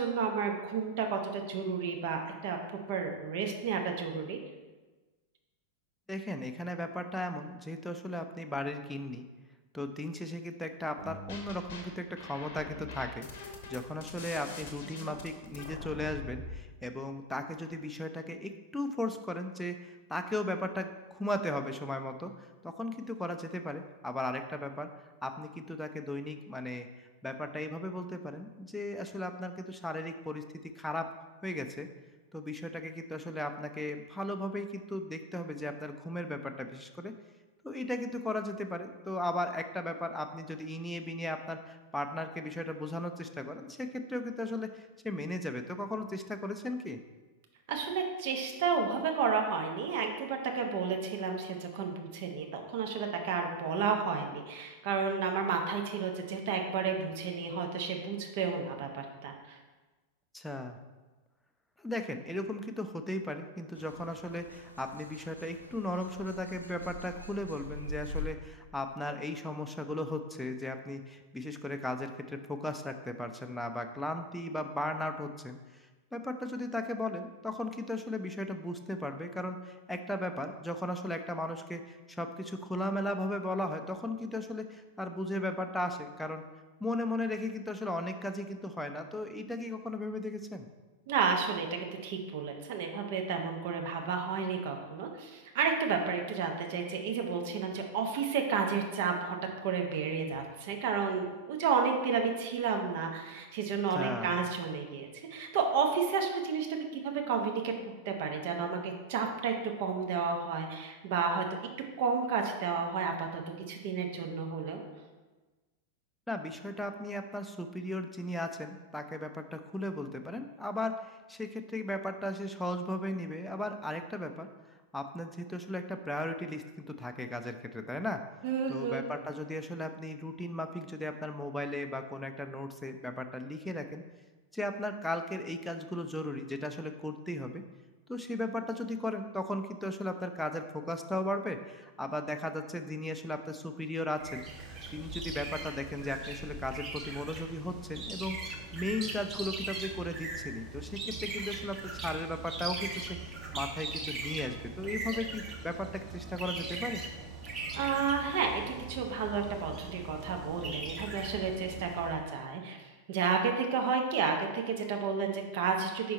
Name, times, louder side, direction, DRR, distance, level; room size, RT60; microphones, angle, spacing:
voice 1, 0.0-2.6 2.9-4.4 47.7-59.6 91.1-99.4 99.6-107.7 108.0-111.5 112.0-113.4 113.7-114.8 128.4-129.0 157.7-162.8 163.1-166.1, right 5 dB, 50° right, 4 dB, 0.8 m, -32 dB
voice 2, 6.1-9.3 9.7-24.9 25.2-26.9 27.2-30.4 30.8-31.1 31.4-31.9 32.3-37.1 37.6-47.0 60.3-60.8 61.8-75.8 76.1-86.4 86.8-90.7 103.9-104.3 116.3-124.5 124.9-128.2 128.7-134.0 134.5-137.6 138.1-144.4 144.9-157.0, left 1 dB, 5° left, 6 dB, 0.5 m, -36 dB
sound 1, 11.0-11.8 12.2-16.6, left 3 dB, 55° left, 0.9 m, -43 dB
sound 2, 63.8-68.3, left 3 dB, 90° right, 0.5 m, -43 dB
sound 3, 144.2-162.2, right 3 dB, 30° right, 1.0 m, -40 dB
5.4 x 4.4 x 4.2 m, 1.2 s
figure-of-eight pair, 90°, 0 cm